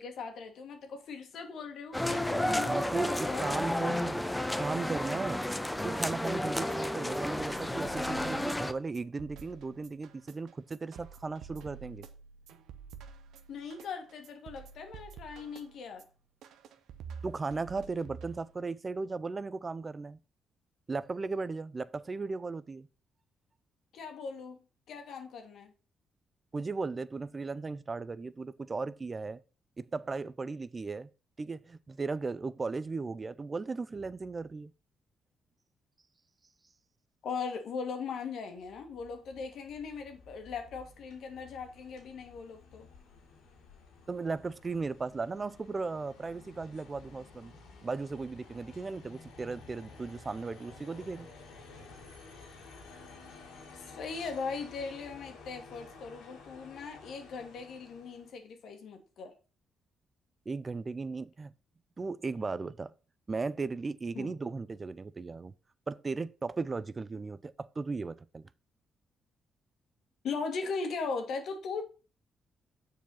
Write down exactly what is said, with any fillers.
के साथ रहती हूँ। मैं तेरे को फिर से बोल रही हूँ वाले एक दिन देखेंगे, दो दिन देखेंगे, तीसरे दिन खुद से तेरे साथ खाना शुरू कर देंगे। नहीं करते, तेरे को लगता है मैंने ट्राई नहीं किया? तू खाना खा, तेरे बर्तन साफ करो, एक साइड हो जा, बोल रहा मेरे को काम करना है, लैपटॉप लेके बैठ जा, लैपटॉप से ही वीडियो कॉल होती है। क्या बोलूं, क्या काम करना है? कुछ ही बोल दे। तूने फ्रीलांसिंग स्टार्ट करी है, तूने कुछ और किया है, इतना पढ़ाई पढ़ी लिखी है, ठीक है, तो तेरा कॉलेज भी हो गया, तू बोल दे तू फ्रीलांसिंग कर रही है। और वो लोग मान जाएंगे ना? वो लोग तो देखेंगे नहीं मेरे लैपटॉप स्क्रीन के अंदर, झांकेंगे भी नहीं वो लोग। तो तो लैपटॉप स्क्रीन मेरे पास लाना, मैं उसको प्राइवेसी कार्ड लगवा दूंगा उसमें, बाजू से कोई भी दिखेगा दिखेगा नहीं, तो तेरा तेरे तू जो सामने बैठी उसी को दिखेगा। सही है भाई, तेरे लिए मैं इतने एफर्ट्स करूँ, तो तू ना एक घंटे की नींद सेक्रीफाइस मत कर। एक घंटे की नींद? तू एक बात बता, मैं तेरे लिए एक नहीं दो घंटे जगने को तैयार हूँ, पर तेरे टॉपिक लॉजिकल क्यों नहीं होते? अब तो तू ये बता पहले। लॉजिकल क्या होता है? तो तू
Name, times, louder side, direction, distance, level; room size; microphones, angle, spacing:
voice 1, 0.0-3.6 5.5-5.6 13.5-16.1 23.9-24.6 24.9-25.7 37.2-42.9 53.7-59.3 64.1-64.3 70.2-71.8, left 5 dB, 75° left, 1.9 m, -39 dB
sound 1, 1.9-8.7, left 1 dB, 10° left, 0.7 m, -32 dB
voice 2, 2.7-4.3 4.5-5.4 5.8-12.0 17.2-20.2 20.9-22.9 26.5-29.4 29.8-31.1 31.4-34.7 44.1-47.6 47.8-51.3 60.5-61.5 62.0-62.9 63.3-65.5 65.9-68.4, right 4 dB, 35° right, 0.5 m, -36 dB
sound 2, 6.7-18.7, right 6 dB, 80° right, 0.8 m, -50 dB
sound 3, 38.6-58.4, left 3 dB, 90° left, 2.3 m, -53 dB
7.0 x 4.8 x 5.7 m
cardioid pair, 70°, 0 cm